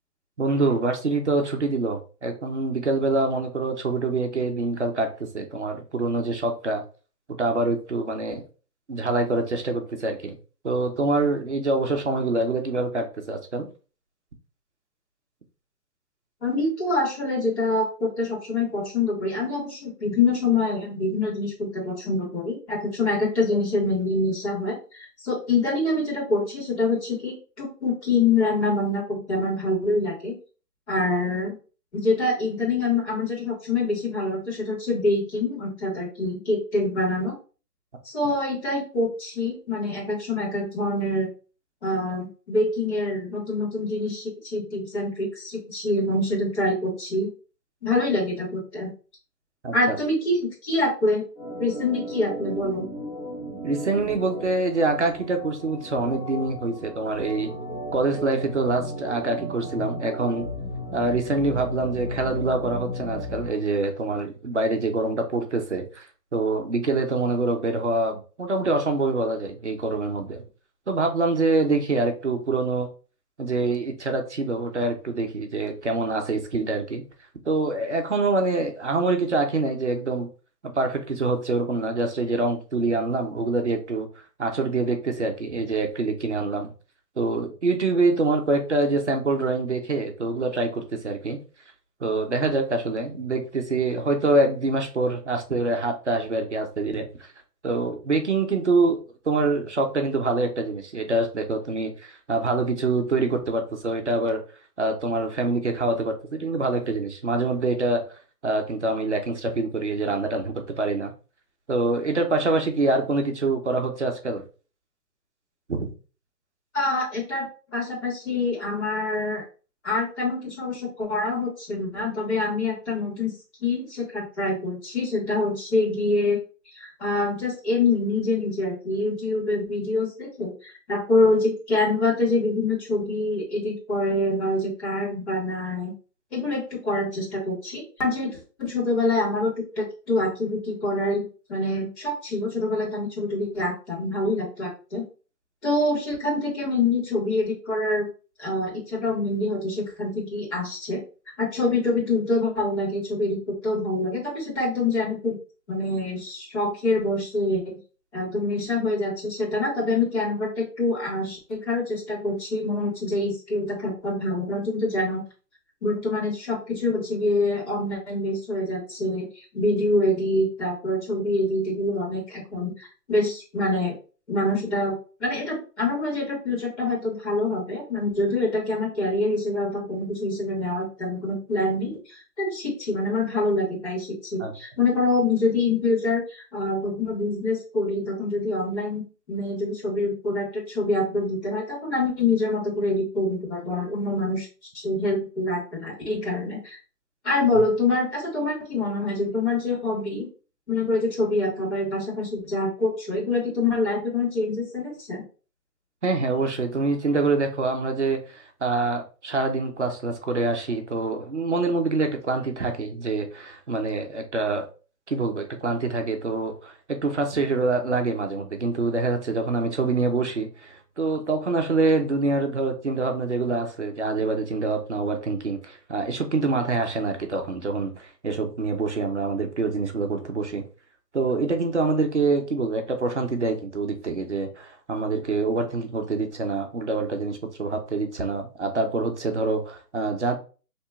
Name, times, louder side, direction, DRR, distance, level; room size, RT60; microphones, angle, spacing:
voice 1, 0.4-5.1 5.3-6.8 7.4-8.4 8.9-10.4 10.6-13.7 49.6-50.0 53.6-57.5 57.9-60.5 60.9-66.1 66.3-70.4 70.9-72.9 73.4-77.0 77.5-80.3 80.6-84.1 84.4-86.7 87.2-91.4 92.0-97.3 97.6-104.4 104.8-108.0 108.4-111.1 111.7-114.4 115.7-115.9 184.4-184.5 206.0-214.7 215.1-230.6 231.1-240.4, right 3 dB, 45° right, 5 dB, 0.6 m, -25 dB
voice 2, 16.4-30.4 30.9-31.6 31.9-37.4 38.0-41.3 41.8-47.3 47.8-48.9 49.7-51.2 51.6-52.9 116.7-117.5 117.7-119.4 119.8-123.3 123.6-126.4 126.7-135.9 136.3-145.1 145.6-148.1 148.4-151.0 151.4-155.4 155.7-157.6 158.1-165.2 165.8-174.0 174.3-189.0 189.3-194.5 194.7-196.8 197.2-200.3 200.7-205.2, left 2 dB, 40° left, -3 dB, 1.9 m, -25 dB
Organ, 51.4-63.5, equal, 20° left, 1.8 m, -35 dB
4.2 x 2.9 x 2.3 m, 0.36 s
hypercardioid pair, 175°, 49 cm